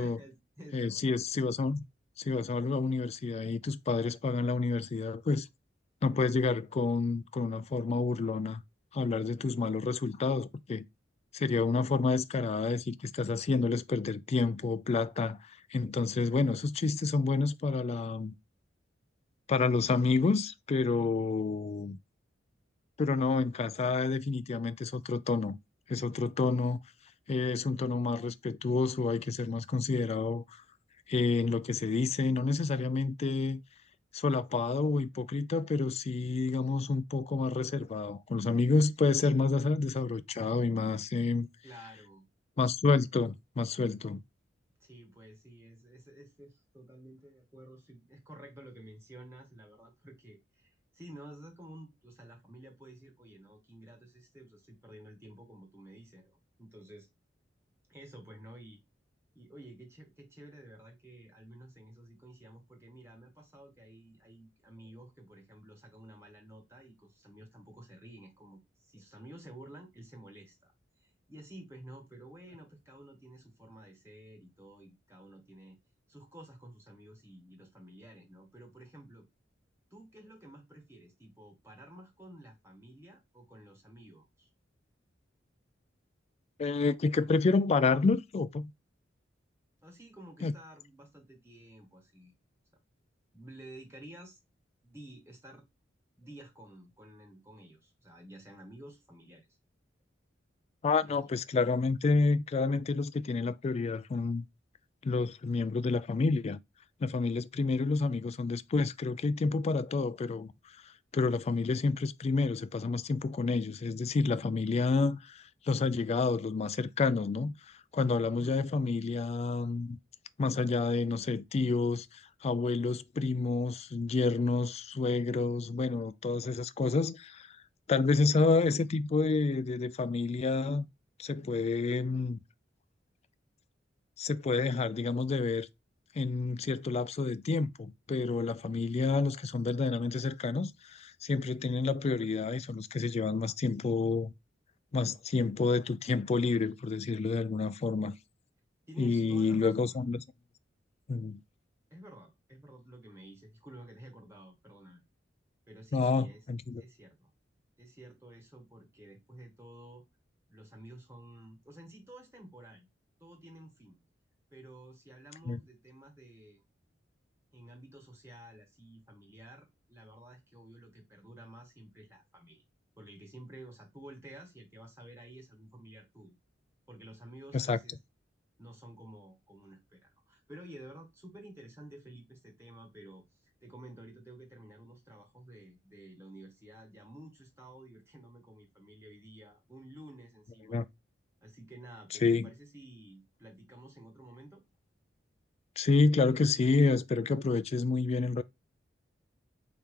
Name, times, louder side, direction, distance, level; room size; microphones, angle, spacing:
voice 1, 0.0-1.0 41.6-42.2 44.8-50.7 50.9-57.1 57.9-58.8 59.3-70.7 71.0-75.8 76.1-79.3 79.9-84.5 89.8-92.3 93.3-94.4 94.8-95.7 96.2-99.5 101.0-101.2 118.4-118.6 138.9-139.2 148.9-150.0 151.9-155.0 155.7-156.4 156.8-157.3 157.8-160.1 160.5-162.9 163.2-164.0 164.5-166.6 167.5-172.6 173.0-176.3 176.9-178.0 178.6-183.2 183.6-190.8 191.4-194.6, right 1 dB, 15° right, 1.5 m, -52 dB
voice 2, 0.7-1.8 2.2-5.5 6.0-8.6 8.9-10.9 11.3-18.3 19.5-22.0 23.0-25.6 25.9-26.8 27.3-30.4 31.1-33.6 34.1-41.5 42.6-44.2 86.6-88.7 90.4-90.5 100.8-104.5 105.0-106.6 107.0-110.8 111.1-120.0 120.4-127.5 127.9-130.9 131.2-132.4 134.2-135.7 136.1-144.3 144.9-148.1 149.0-150.2 151.1-151.4 155.9-156.8 165.5-165.6 177.5-177.8 190.7-190.8 192.2-192.5 195.8-198.4, left 4 dB, 35° left, 0.3 m, -29 dB
4.7 x 2.9 x 3.5 m
head